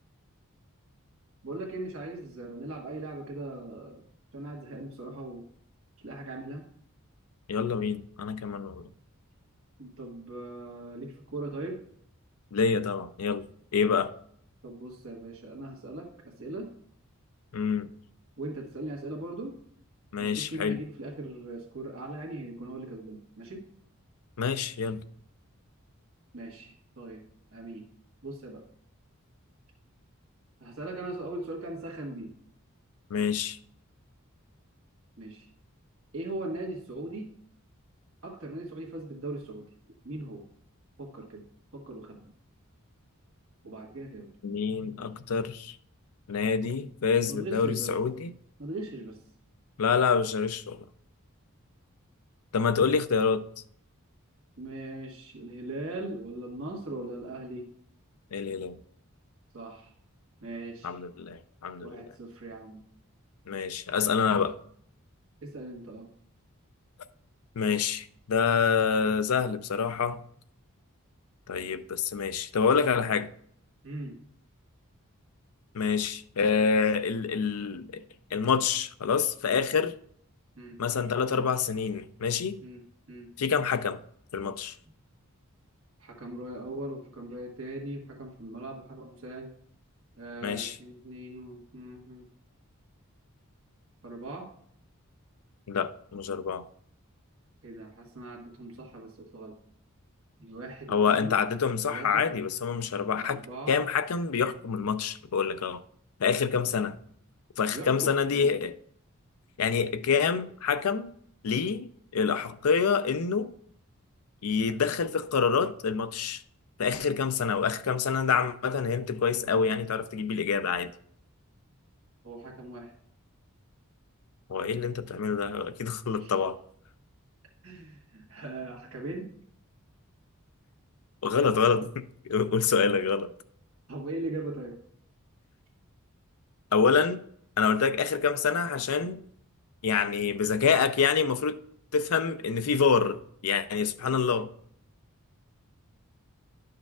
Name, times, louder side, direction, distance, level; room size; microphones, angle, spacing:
voice 1, 1.4-4.0 4.3-5.4 6.0-6.7 9.8-11.8 14.6-16.7 18.4-19.6 20.2-23.6 26.3-27.2 27.5-27.9 28.2-28.6 30.6-32.3 35.2-35.5 36.1-37.3 38.2-39.7 40.0-40.5 41.0-41.5 41.7-42.3 43.6-44.3 47.3-47.9 48.6-49.2 54.6-57.7 59.5-59.9 60.4-61.0 61.8-62.8 65.4-66.1 73.8-74.2 80.6-80.8 82.6-82.8 83.1-83.3 86.0-89.5 90.2-92.2 94.0-94.5 97.6-99.6 100.4-101.4 101.8-102.3 103.2-103.8 107.7-108.5 122.2-122.9 126.2-126.4 127.6-129.3 133.9-134.8, right 2 dB, 65° right, 1.4 m, -39 dB
voice 2, 7.5-8.9 12.5-13.5 13.7-14.1 17.5-17.9 20.1-20.8 24.4-25.0 33.1-33.6 44.4-45.8 46.3-48.3 49.8-50.8 52.5-53.4 58.3-58.8 60.8-62.0 63.5-64.6 67.6-70.2 71.5-73.3 75.7-78.0 78.3-80.0 80.8-82.6 83.4-84.0 84.3-84.7 90.4-90.8 95.7-96.6 100.9-103.4 103.7-105.8 106.2-107.0 107.6-108.7 109.6-111.1 111.4-113.5 114.4-116.4 116.8-120.9 124.5-126.6 131.2-132.0 132.3-133.3 136.7-137.2 137.6-139.2 139.8-141.6 141.9-144.5, left 6 dB, 85° left, 0.5 m, -27 dB
11.5 x 6.5 x 2.4 m
head